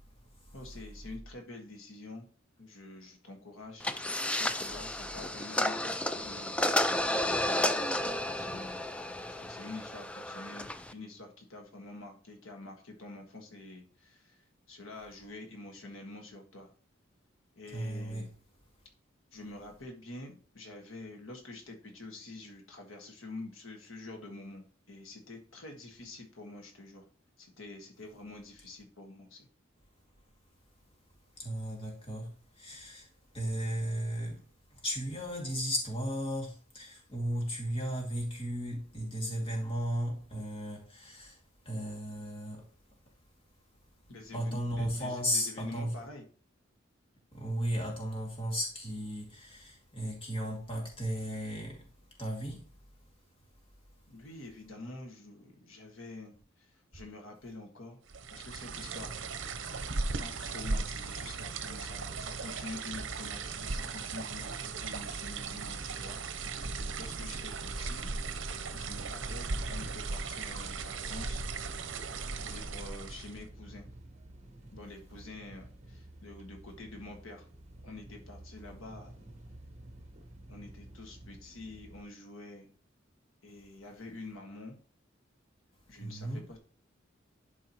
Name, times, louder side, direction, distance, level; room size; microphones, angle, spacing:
voice 1, 0.5-2.3 2.6-3.9 4.2-6.6 7.1-8.7 9.3-16.7 17.5-18.3 19.3-27.1 27.4-29.5 44.1-46.2 54.1-58.0 58.3-59.7 60.2-66.6 67.0-68.1 68.7-71.4 72.4-73.9 74.7-77.5 77.8-79.1 80.5-82.7 83.4-84.8 85.9-86.6, left 2 dB, 90° left, 1.7 m, -47 dB
sound 1, 3.8-10.9, left 1 dB, 5° left, 0.3 m, -32 dB
voice 2, 17.7-18.3 31.4-33.1 33.3-34.5 34.8-42.7 44.3-46.0 47.3-51.9 52.2-52.7 85.9-86.4, equal, 25° left, 2.4 m, -35 dB
aigua-Nayara y Paula, 58.1-73.5, right 4 dB, 65° right, 0.8 m, -37 dB
sound 2, 68.8-82.0, right 1 dB, 35° right, 1.2 m, -51 dB
11.0 x 4.9 x 3.0 m
head